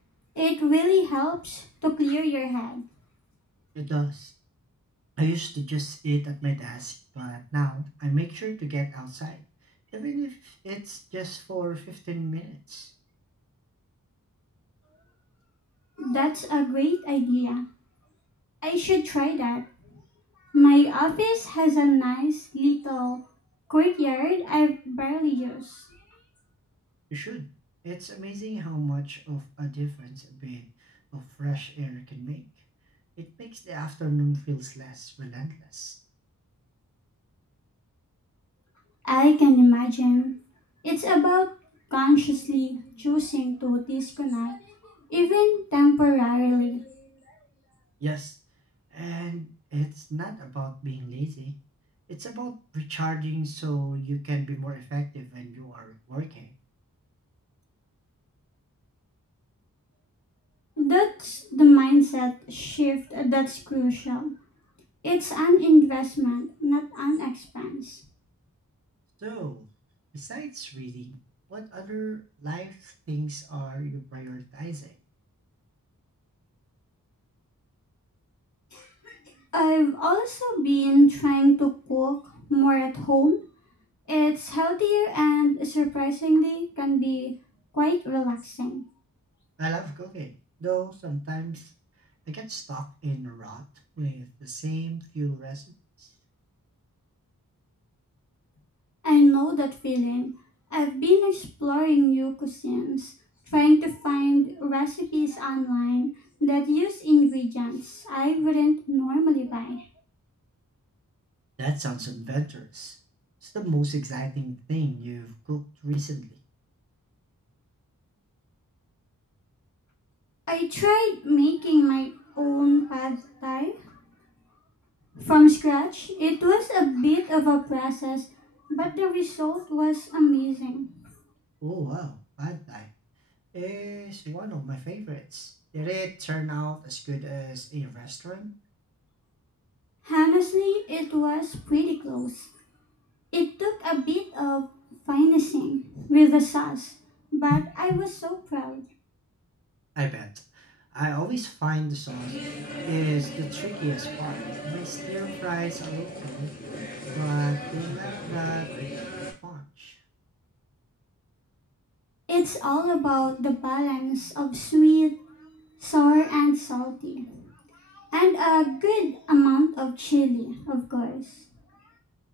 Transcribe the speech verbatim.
It really helps to clear your head. It does. I used to just sit at my desk, but now I make sure to get outside, even if it's just for fifteen minutes. That's a great idea. I should try that. My office has a nice little courtyard I barely use. You should. It's amazing how much of a difference a bit of fresh air can make. It makes the afternoon feels less relentless. I can imagine. It's about consciously choosing to disconnect, even temporarily. Yes, and it's not about being lazy. It's about recharging so you can be more effective when you are working. That's the mindset shift that's crucial. It's an investment, not an expense. So, besides reading, what other life things are you prioritizing? I've also been trying to cook more at home. It's healthier and surprisingly can be quite relaxing. I love cooking, though sometimes I get stuck in a rut with the same few recipes. I know that feeling. I've been exploring new cuisines, trying to find recipes online that use ingredients I wouldn't normally buy. That sounds adventurous. It's the most exciting thing you've cooked recently. I tried making my own pad thai from scratch. It was a bit of a process, but the result was amazing. Oh wow, pad thai is one of my favorites. Did it turn out as good as a restaurant? Honestly, it was pretty close. It took a bit of finessing with the sauce, but I was so proud. I bet. I always find the sauce is the trickiest part. My stir fries are okay, but they lack that punch. It's all about the balance of sweet, sour, and salty. And a good amount of chili, of course.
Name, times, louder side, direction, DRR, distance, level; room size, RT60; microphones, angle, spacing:
voice 1, 0.4-1.6 2.0-2.8 16.0-17.6 18.6-19.6 20.5-23.2 23.7-25.8 39.0-40.3 40.8-41.5 41.9-44.5 45.1-47.0 60.8-64.3 65.0-68.0 78.7-79.2 79.5-82.1 82.5-83.4 84.1-87.3 87.7-88.8 99.0-100.3 100.7-103.1 103.5-106.1 106.4-109.8 120.5-123.2 123.4-123.7 125.1-128.2 128.7-130.8 140.1-142.5 143.3-144.6 145.1-146.9 147.3-148.8 162.3-165.2 165.8-167.4 168.1-171.2, left 1 dB, 55° left, -1 dB, 0.8 m, -22 dB
voice 2, 3.7-4.3 5.2-9.4 9.9-12.9 27.1-27.5 27.8-32.4 33.2-36.0 48.0-48.4 48.9-51.5 52.1-56.5 69.2-69.6 70.1-71.2 71.5-74.9 89.6-90.3 90.6-91.7 92.3-93.6 94.0-95.6 96.0-96.1 111.6-113.0 113.4-116.4 131.6-132.9 133.5-138.5 150.0-150.3 150.5-156.5 157.1-158.7 159.4-160.0, right 2 dB, 45° right, 4 dB, 0.6 m, -32 dB
sound 1, 152.1-159.3, equal, 25° left, 0.6 m, -37 dB
3.4 x 2.0 x 2.4 m, 0.33 s
wide cardioid pair, 60°, 34 cm